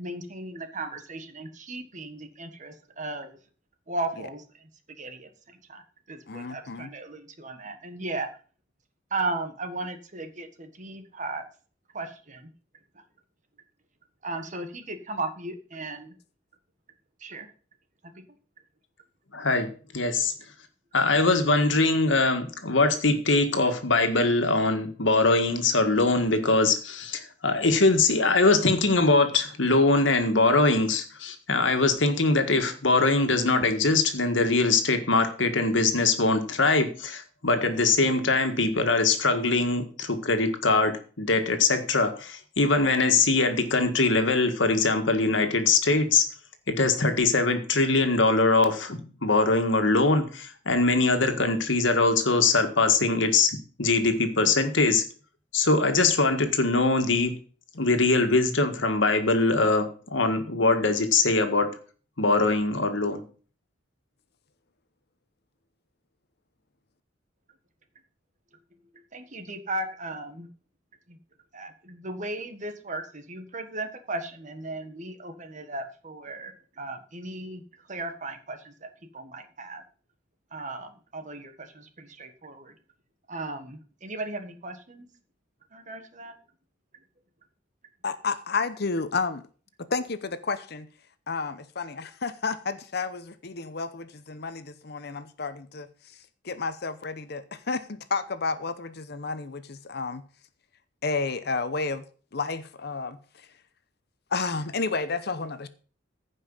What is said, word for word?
maintaining the conversation and keeping the interest of waffles yeah. and spaghetti at the same time is what mm-hmm. I was trying to allude to on that. And yeah, um, I wanted to get to Deepak's question. Um, so if he could come off mute and share, that'd be good. Hi, yes. I was wondering um, what's the take of Bible on borrowings or loan, because uh, if you'll see, I was thinking about loan and borrowings. Uh, I was thinking that if borrowing does not exist, then the real estate market and business won't thrive. But at the same time, people are struggling through credit card, debt, et cetera. Even when I see at the country level, for example, United States, it has thirty-seven trillion dollars of borrowing or loan, and many other countries are also surpassing its G D P percentage. So I just wanted to know the, the real wisdom from Bible uh, on what does it say about borrowing or loan. Thank you, Deepak. Um, the way this works is you present the question and then we open it up for uh, any clarifying questions that people might have. Um, although your question was pretty straightforward. Um, anybody have any questions in regards to that? I, I, I do. Um, thank you for the question. Um, it's funny. I, I was reading Wealth, Riches, and Money this morning. I'm starting to get myself ready to talk about Wealth, Riches, and Money, which is um, a, a way of life. Um, um, anyway, that's a whole nother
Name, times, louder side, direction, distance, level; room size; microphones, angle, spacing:
voice 1, 0.0-3.4 3.9-4.4 5.0-5.8 6.1-8.3 9.1-11.4 11.9-12.5 14.2-16.1 17.2-17.5 69.1-70.5 71.1-71.2 71.5-77.6 77.9-78.7 79.1-79.8 80.5-82.7 83.3-85.1 85.7-86.3, right 2 dB, 40° right, 1.6 m, -36 dB
voice 2, 6.3-6.9 57.7-57.9 88.0-89.4 89.9-90.9 91.3-95.9 96.4-100.2 101.0-102.0 102.3-103.2 104.3-105.7, left 4 dB, 60° left, 0.8 m, -31 dB
voice 3, 19.3-20.3 20.9-46.2 46.7-55.0 55.5-57.4 57.8-61.7 62.2-63.2, left 3 dB, 75° left, 1.8 m, -22 dB
15.0 x 5.5 x 5.6 m
head